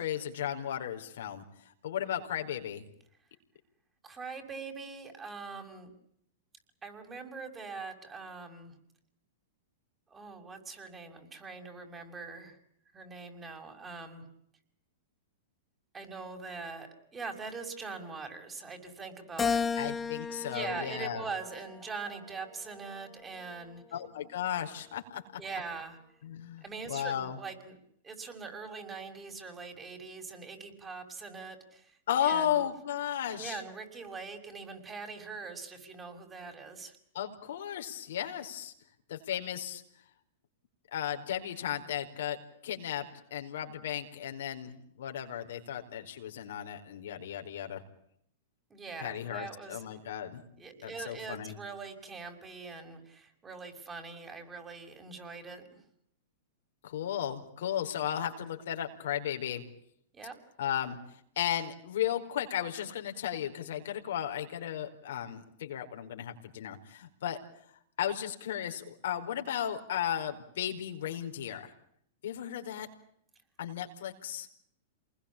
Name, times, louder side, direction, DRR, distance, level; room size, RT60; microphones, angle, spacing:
voice 1, 0.0-1.4 1.8-2.8 19.8-21.2 23.9-25.2 26.2-27.4 32.1-33.6 37.1-38.7 39.1-39.8 40.9-42.4 42.6-47.8 49.0-50.4 50.8-51.5 56.8-59.6 60.6-61.0 61.4-67.4 68.0-71.7 72.2-72.9 73.6-74.5, left 10 dB, 75° left, 5 dB, 4.6 m, -35 dB
voice 2, 4.0-5.9 6.8-8.7 10.1-12.6 12.9-14.2 15.9-19.8 20.4-23.8 25.4-26.0 26.6-27.7 28.0-32.6 33.4-37.0 48.7-50.0 50.6-55.6 60.1-60.4, right 4 dB, 20° right, 4 dB, 6.4 m, -42 dB
Keyboard (musical), 19.4-21.9 22.5-23.7, left 5 dB, 15° left, 1.4 m, -35 dB
28.0 x 21.0 x 8.6 m, 0.70 s
hypercardioid pair, 120°, 0 cm